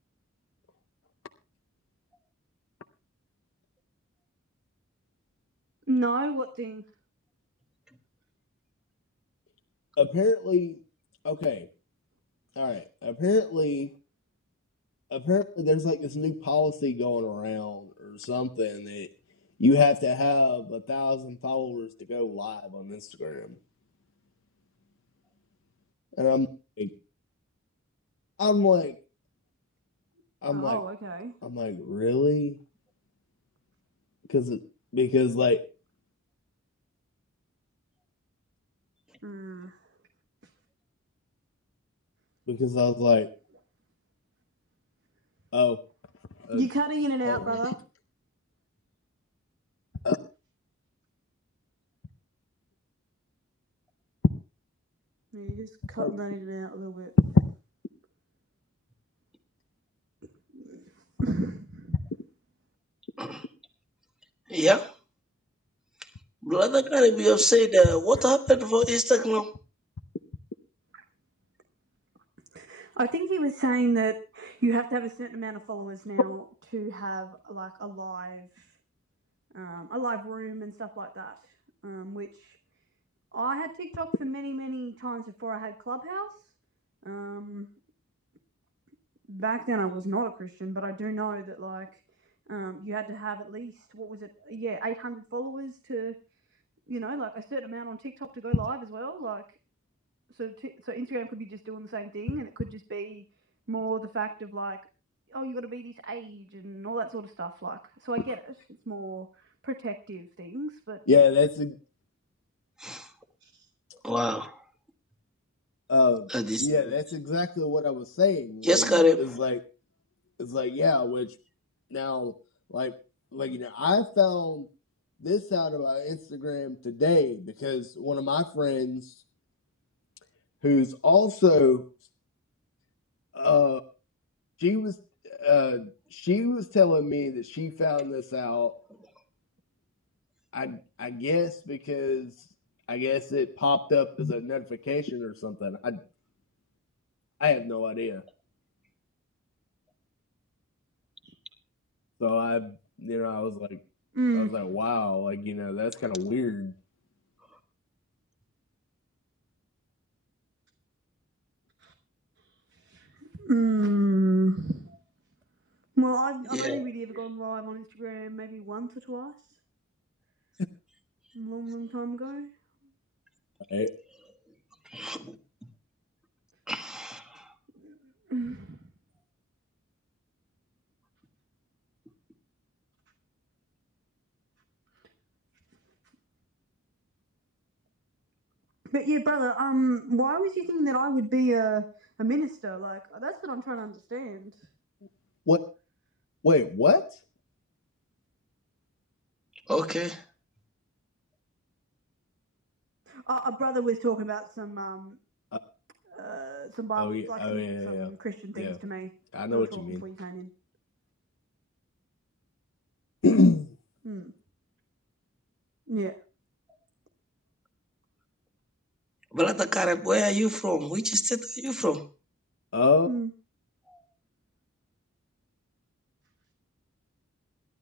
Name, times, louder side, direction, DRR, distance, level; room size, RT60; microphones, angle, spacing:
voice 1, 5.9-6.8 12.7-12.8 30.5-31.3 39.2-39.8 46.5-47.8 55.3-57.1 60.5-60.8 61.2-62.0 70.9-71.0 72.5-76.4 76.7-78.6 79.5-81.3 81.8-82.6 83.3-86.3 87.0-87.7 89.3-91.9 92.5-96.1 96.9-99.4 100.3-103.2 103.7-104.8 105.3-108.5 108.9-109.3 109.6-111.2 113.4-113.6 118.8-119.1 151.2-151.3 154.1-154.6 161.8-161.9 162.9-163.1 163.4-165.0 166.0-169.3 171.3-172.5 177.8-177.9 178.3-178.8 188.8-191.8 192.2-194.5 203.1-205.2 206.1-209.1 209.5-210.5 214.0-214.3 215.9-216.1 223.1-223.3, right 2 dB, 55° right, 7 dB, 1.0 m, -31 dB
voice 2, 10.0-10.8 11.2-11.7 12.6-13.9 15.1-19.1 19.6-23.5 26.2-26.5 26.8-26.9 28.4-28.9 30.4-30.8 31.4-32.6 34.3-34.6 34.9-35.6 42.5-43.3 45.5-45.8 46.5-46.7 47.3-47.6 50.0-50.2 56.0-56.1 111.1-111.8 115.9-116.3 116.6-118.8 119.2-119.6 120.4-121.3 121.9-122.3 122.7-122.9 123.3-124.7 125.2-129.1 130.6-131.8 133.3-133.8 134.6-134.9 135.2-138.7 140.5-142.3 142.9-146.0 147.4-148.2 152.2-153.8 154.3-156.7 173.7-173.9 195.5-195.6 196.4-197.0 205.5-205.6 207.0-208.1 208.6-208.8 209.3-210.0 213.2-213.7 222.7-223.1, left 4 dB, 70° left, 6 dB, 0.7 m, -25 dB
voice 3, 64.5-64.9 66.4-69.5 112.8-113.1 114.0-114.6 116.3-116.9 118.6-119.4 166.5-166.8 174.8-175.3 176.7-177.4 199.7-200.2 219.3-222.0 223.9-224.0, equal, 5° right, 5 dB, 1.4 m, -24 dB
27.5 x 12.0 x 2.2 m, 0.32 s
head